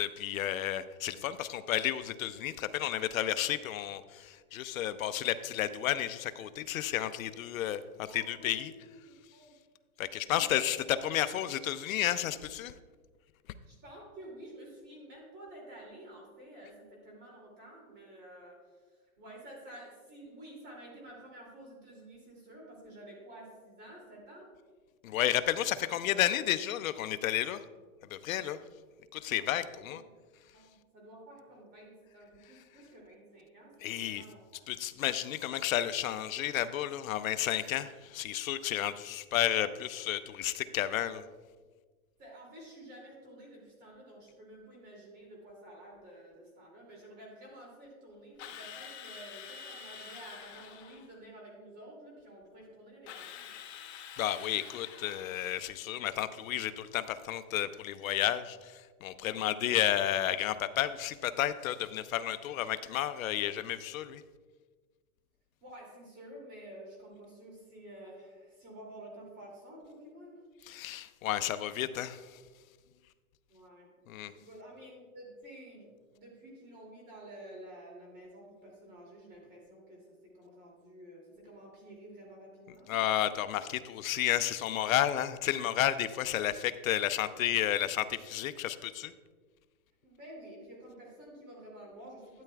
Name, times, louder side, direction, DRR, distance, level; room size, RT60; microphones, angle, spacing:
voice 1, 0.0-8.7 10.0-12.7 25.0-27.6 28.1-28.6 29.1-30.0 33.8-34.2 34.7-41.2 54.2-64.2 70.7-72.2 74.1-74.3 82.9-89.1, left 12 dB, 65° left, 13 dB, 0.5 m, -32 dB
voice 2, 8.1-9.5 10.3-10.9 13.6-24.5 29.3-30.0 30.5-34.7 42.2-53.5 65.6-70.4 73.5-73.9 74.3-80.0 80.3-83.0 90.0-92.4, right 1 dB, 25° right, -1 dB, 2.6 m, -51 dB
Drill, 48.4-51.1 53.1-55.5, left 8 dB, 50° left, 1.0 m, -47 dB
12.0 x 9.2 x 2.3 m, 1.5 s
hypercardioid pair, 160°, 44 cm